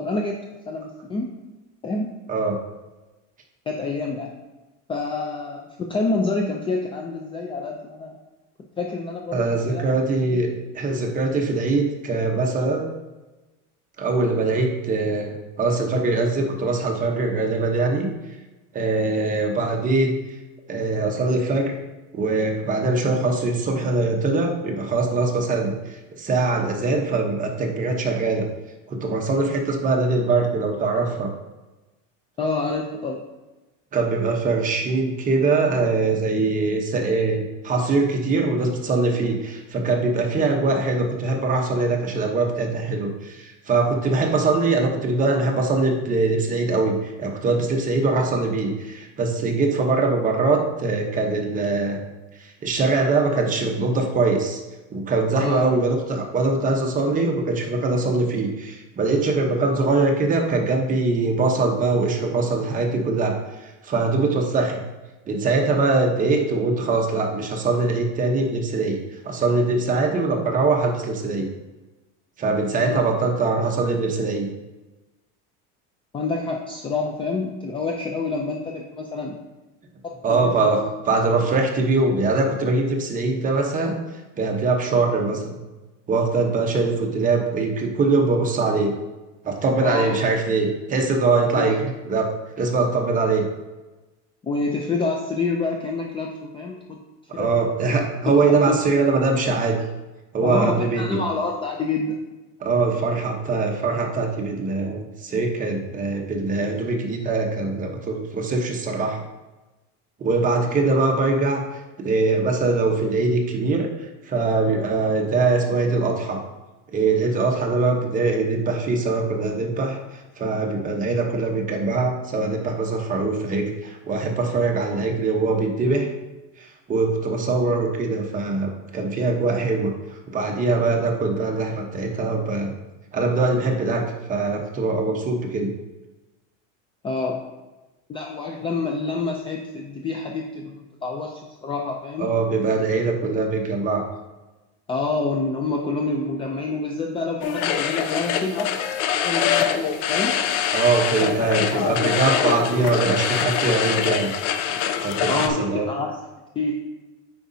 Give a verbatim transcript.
انا جبته سنه فاهم اه كانت ايام يعني. فمش متخيل منظري كان فيها كان عامل ازاي، على قد ما انا كنت فاكر ان انا آه، برضه كده. ذكرياتي ذكرياتي في العيد كمثلا أول لما العيد آه، خلاص الفجر يأذن كنت بصحى الفجر غالبا يعني. آه وبعدين آه أصلي الفجر، وبعدها بشوية خلاص الصبح طلع، بيبقى خلاص ناقص مثلا ساعة على الأذان، فبيبقى التكبيرات شغالة. كنت بصلي في حتة اسمها نادي البرد لو تعرفها. اه عارف طبعا. كان بيبقى فرشين كده آه، زي س- آه، حصير كتير والناس بتصلي فيه، فكان بيبقى فيه أجواء حلوة. كنت بحب أروح أصلي هناك عشان الأجواء بتاعتها حلوة. فكنت بحب أصلي، أنا كنت من النوع اللي بحب أصلي بلبس العيد قوي، يعني كنت بلبس لبس العيد وأروح أصلي بيه. بس جيت في مرة من المرات آه، كان ال- آه، الشارع ده ما كانش متنضف كويس، وكان زحمة قوي، اه وأنا كنت وأنا كنت عايز أصلي وما كانش في مكان أصلي فيه. ما لقيتش غير مكان صغير كده، وكان جنبي بصل بقى وقشر بصل الحاجات دي كلها، فهدومي اتوسخت. من ساعتها بقى اتضايقت وقلت خلاص لا، مش هصلي العيد تاني بلبس العيد، هصلي بلبس عادي ولما اروح البس لبس العيد. فمن ساعتها بطلت اروح اصلي بلبس العيد. عندك حق الصراحه، فاهم تبقى وحشه قوي لما انت تبقى مثلا تحط اه لبس. ب- بعد ما فرحت بيهم، يعني انا كنت بجيب لبس العيد ده مثلا قبلها بشهر مثلا، وافضل بقى شايله في الدولاب، ويمكن كل يوم ببص عليه، اطمن عليه، مش اه عارف ليه، تحس ان هو هيطلع يجري، ايوه، لا لازم اطمن عليه. وتفرده على السرير بقى كانك لابسه، فاهم تحط تفرده اه هو ينام على على السرير انا ما انامش عادي، هو اه قبل ممكن انام مني. على الارض عادي جدا. اه الفرحة بتاع الفرحة بتاعتي بالسرير كانت آه، بالهدوم الجديدة، كان ما توصفش الصراحة. وبعد كده بقى برجع ل- مثلا لو في العيد الكبير، فبيبقى ده اسمه عيد الأضحى. إيه، عيد الأضحى ده بقى بن- بنذبح فيه، سواء كنا بنذبح، فبيبقى العيلة كلها متجمعة، سواء نذبح مثلا خروف عجل، وأحب أتفرج على العجل وهو بيتذبح، وكنت بصور وكده، فكان فيها أجواء حلوة. وبعديها بقى ناكل بقى اللحمة بتاعتها ب... أنا من النوع اللي بحب الأكل، فكنت ببقى مبسوط بكده. اه لا، ولما لما ساعات في الذبيحه دي بتبقى ما بتتعوضش الصراحه، فاهم. اه بيبقى العيلة كلها متجمعة. اه وان هم كلهم يبقوا مجمعين، وبالذات بقى لو في حد في العيله صغير تذبح، تبقى ذبيحه حلوه، فاهم. اه بتبقى بتبقى بنجمع بعضيها، مبيبقاش في حد يعمل كده، فبتبقى اه أحسن. بتبقى اه احسن بكتير.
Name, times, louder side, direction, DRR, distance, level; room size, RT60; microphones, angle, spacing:
voice 1, 0.0-1.4 1.8-2.2 3.7-4.3 4.9-8.2 8.8-9.9 10.3-10.4 32.4-33.2 55.4-55.6 72.8-73.0 76.1-79.4 80.0-80.7 89.8-90.2 91.6-91.8 94.4-97.0 97.4-97.5 98.3-98.4 98.7-98.8 100.4-102.2 137.0-137.4 138.1-142.3 144.9-148.7 149.2-150.3 151.2-151.8 152.2-152.4 155.3-156.2 156.6-156.8, left 3 dB, 15° left, 1 dB, 0.4 m, -27 dB
voice 2, 9.3-10.5 10.7-12.8 14.0-18.1 18.7-20.2 20.7-21.8 22.1-25.8 26.2-28.5 28.9-31.3 33.9-52.0 52.4-54.6 54.9-63.4 63.6-64.8 65.3-69.0 69.2-71.5 72.4-74.5 80.2-84.0 84.4-85.6 86.1-88.9 89.4-93.4 97.3-99.8 100.3-101.2 102.6-109.2 110.2-113.9 114.3-116.4 116.9-126.1 126.6-129.9 130.3-132.7 133.1-134.0 134.3-135.7 142.2-144.0 150.7-154.3 155.0-155.9, right 3 dB, 20° right, 2 dB, 0.9 m, -22 dB
Tunning Radio, 147.4-155.5, left 9 dB, 75° left, 0.8 m, -24 dB
9.0 x 5.1 x 2.7 m, 1.1 s
cardioid pair, 150°, 36 cm